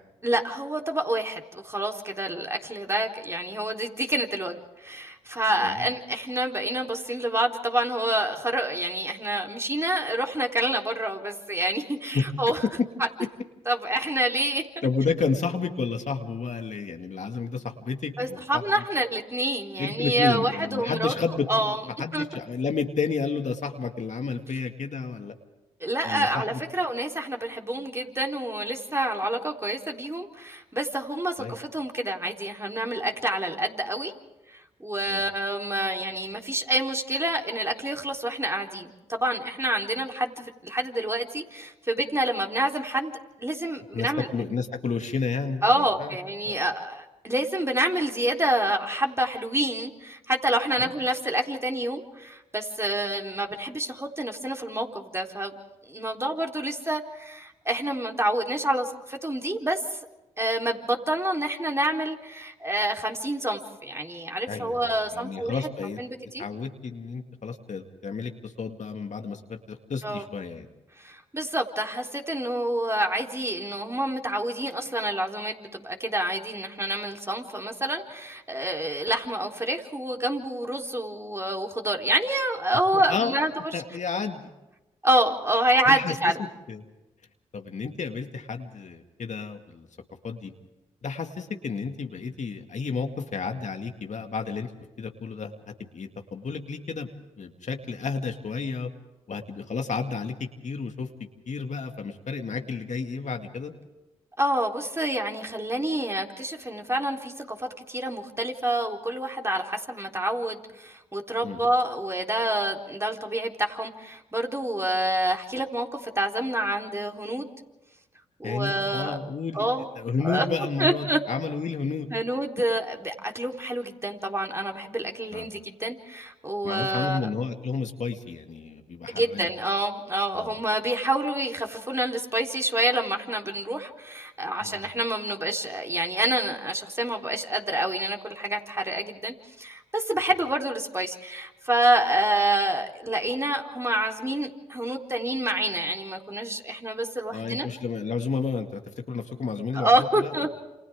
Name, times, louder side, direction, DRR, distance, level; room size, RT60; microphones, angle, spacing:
voice 1, 0.2-12.6 13.0-13.1 13.7-14.9 18.2-21.1 21.5-21.8 22.1-22.2 25.8-34.1 34.5-43.1 43.4-44.3 45.6-55.5 55.9-60.0 60.4-65.7 66.0-66.4 70.0-70.2 71.0-83.8 85.0-86.4 104.4-117.5 118.4-119.2 119.5-119.9 120.2-120.5 120.8-121.2 122.1-127.3 129.1-147.7 149.7-150.6, right 1 dB, 20° right, 2 dB, 3.8 m, -27 dB
voice 2, 14.8-18.6 19.8-25.3 26.0-26.6 31.4-31.5 35.1-35.2 43.9-46.1 46.4-46.6 50.8-50.9 64.5-66.0 66.4-70.7 82.9-83.4 83.7-84.5 85.9-86.8 87.5-89.9 90.2-90.5 91.0-94.7 95.0-95.5 95.9-97.1 97.4-98.9 99.3-101.1 101.5-103.7 111.4-111.6 118.4-119.7 120.0-122.1 125.3-125.5 126.6-129.5 130.3-130.5 134.6-134.8 147.3-148.8 149.1-149.9 150.2-150.3, left 5 dB, 60° left, 5 dB, 2.2 m, -31 dB
29.0 x 27.0 x 3.7 m, 1.0 s
supercardioid pair, 45°, 14 cm